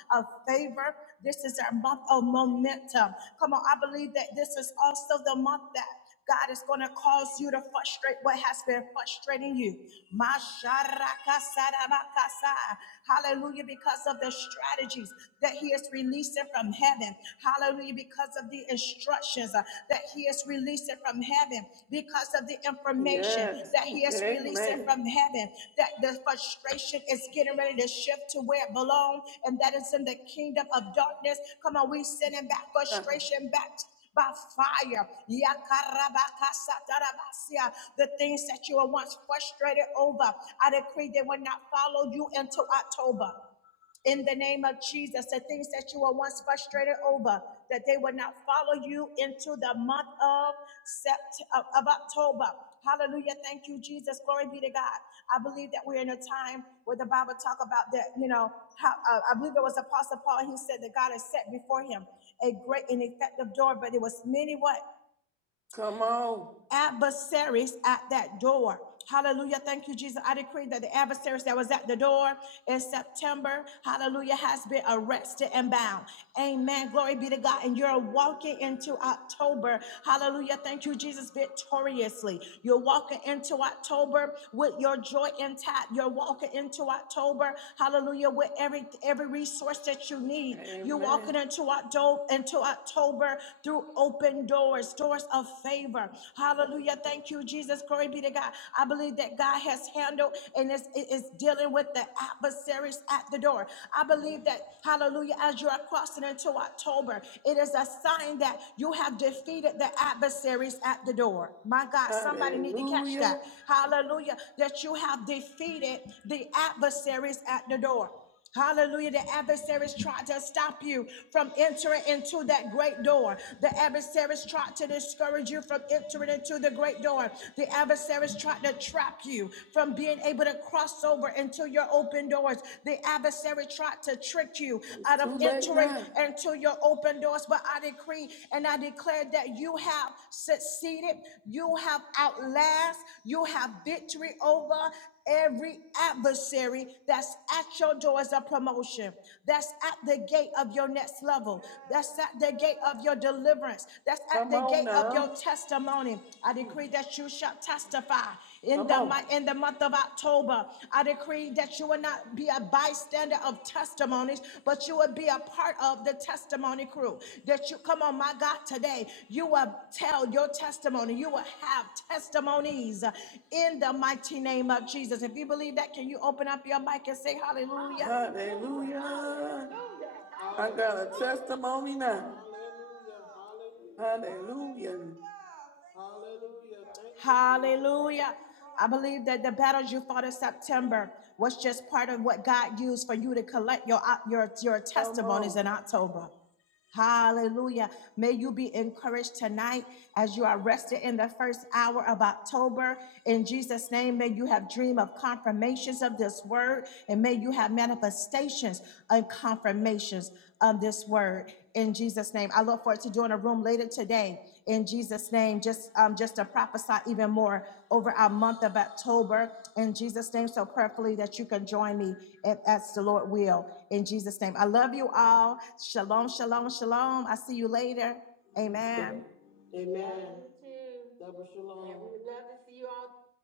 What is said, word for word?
of favor. This is our month of momentum. Come on, I believe that this is also the month that God is going to cause you to frustrate what has been frustrating you. Masharakasarabakasa. Hallelujah, because of the strategies that He is releasing from heaven. Hallelujah, because of the instructions uh, that He is releasing from heaven. Because of the information Yes. that He is releasing Amen. from heaven. That the frustration is getting ready to shift to where it belongs, and that is in the kingdom of darkness. Come on, we sending back frustration back by fire. Yakarabakasatarabasia. The things that you were once frustrated over, I decree they will not follow you into October. In the name of Jesus, the things that you were once frustrated over, that they will not follow you into the month of Sept- of, of October. Hallelujah. Thank you, Jesus. Glory be to God. I believe that we're in a time where the Bible talk about that, you know, how, uh, I believe it was Apostle Paul. He said that God has set before him a great and effective door, but it was many what? Come on. Adversaries at that door. Hallelujah. Thank you, Jesus. I decree that the adversaries that was at the door in September, hallelujah, has been arrested and bound. Amen. Glory be to God. And you're walking into October. Hallelujah. Thank you, Jesus, victoriously. You're walking into October with your joy intact. You're walking into October, hallelujah, with every every resource that you need. Amen. You're walking into October, into October through open doors, doors of favor. Hallelujah. Thank you, Jesus. Glory be to God. I believe that God has handled and is, is dealing with the adversaries at the door. I believe that, hallelujah, as you are crossing into October, it is a sign that you have defeated the adversaries at the door. My God, somebody need to catch that. Hallelujah. That you have defeated the adversaries at the door. Hallelujah. The adversaries tried to stop you from entering into that great door. The adversaries tried to discourage you from entering into the great door. The adversaries tried to trap you from being able to cross over into your open doors. The adversary tried to trick you out of entering into your open doors. But I decree and I declare that you have succeeded. You have outlast. You have victory over every adversary that's at your door is a promotion, that's at the gate of your next level, that's at the gate of your deliverance, that's at Come the gate now. of your testimony. I decree that you shall testify in the, in the month of October. I decree that you will not be a bystander of testimonies, but you will be a part of the testimony crew. That you, come on, my God, today, you will tell your testimony. You will have testimonies in the mighty name of Jesus. If you believe that, can you open up your mic and say hallelujah? Hallelujah. I got a testimony now. Hallelujah. Hallelujah. I believe that the battles you fought in September was just part of what God used for you to collect your, your, your testimonies in October. Hallelujah. May you be encouraged tonight as you are rested in the first hour of October. In Jesus' name, may you have dream of confirmations of this word, and may you have manifestations and confirmations of this word. In Jesus' name, I look forward to doing a room later today. In Jesus' name, just um, just to prophesy even more over our month of October. In Jesus' name, so prayerfully that you can join me as the Lord will. In Jesus' name, I love you all. Shalom, shalom, shalom. I see you later. Amen. Amen. Double shalom. And we would love to see you all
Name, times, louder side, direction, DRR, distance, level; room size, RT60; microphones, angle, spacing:
voice 1, 0.1-0.9 1.2-3.1 3.4-4.4 4.8-5.8 6.3-9.7 10.1-12.7 13.1-13.5 13.9-14.9 15.4-16.3 16.5-17.1 17.4-18.0 18.5-19.6 19.9-20.8 21.1-21.6 21.9-23.5 23.7-25.5 25.8-31.3 31.6-33.7 34.2-34.3 34.6-35.0 35.3-37.1 37.5-37.7 38.0-38.4 38.7-40.3 40.6-43.3 44.1-45.2 45.5-47.4 47.7-50.5 51.0-51.2 51.5-52.5 52.9-54.0 54.3-54.5 54.7-55.0 55.3-56.6 56.9-58.5 58.8-60.6 61.0-61.4 61.7-62.0 62.4-63.1 63.4-64.8 66.7-68.7 69.1-72.3 72.7-76.0 76.4-79.8 80.1-81.5 81.7-82.4 82.6-84.3 84.5-87.5 87.8-90.5 90.8-93.3 93.7-96.1 96.4-100.3 100.5-103.6 103.9-104.6 104.8-107.2 107.4-113.3 113.7-116.0 116.3-118.1 118.5-121.0 121.3-123.3 123.6-127.3 127.6-129.5 129.8-132.5 132.9-134.8 135.0-138.3 138.5-140.1 140.5-140.6 140.8-141.1 141.5-142.9 143.3-144.9 145.3-147.2 147.5-149.1 149.5-151.6 151.9-153.7 154.1-156.2 156.4-158.3 158.7-160.6 160.9-164.4 164.7-167.1 167.5-169.0 169.3-169.7 170.0-171.8 172.1-173.1 173.5-177.0 177.2-178.1 187.2-188.3 188.8-191.0 191.4-196.2 197.0-197.9 198.2-199.8 200.2-202.9 203.3-206.8 207.1-208.7 209.1-210.2 210.6-211.4 211.7-214.3 214.7-215.0 215.3-217.6 217.9-219.5 219.8-222.1 222.4-223.6 223.9-225.5 225.8-228.1 228.6-229.1, left 10 dB, 30° left, 13 dB, 1.3 m, -28 dB
voice 2, 23.0-24.9 32.9-33.0 65.7-66.5 90.5-91.3 112.1-113.4 134.9-136.1 154.3-155.3 156.6-156.7 158.7-159.1 178.0-179.7 180.6-182.3 184.0-185.1 194.9-195.6, right 1 dB, 5° right, 5 dB, 2.5 m, -33 dB
voice 3, 151.4-153.2 178.6-180.9 181.6-183.6 184.3-186.2 186.8-187.0 188.0-189.1, right 7 dB, 50° right, 8 dB, 7.5 m, -52 dB
voice 4, 177.7-181.6 182.0-182.2 229.9-231.1 231.8-233.1, right 7 dB, 90° right, 12 dB, 3.4 m, -44 dB
voice 5, 180.4-181.4 182.2-184.1 185.9-187.9 228.5-230.8 231.2-232.1, left 8 dB, 80° left, -2 dB, 3.5 m, -43 dB
29.5 x 20.5 x 5.3 m, 0.66 s
hypercardioid pair, 90°, 42 cm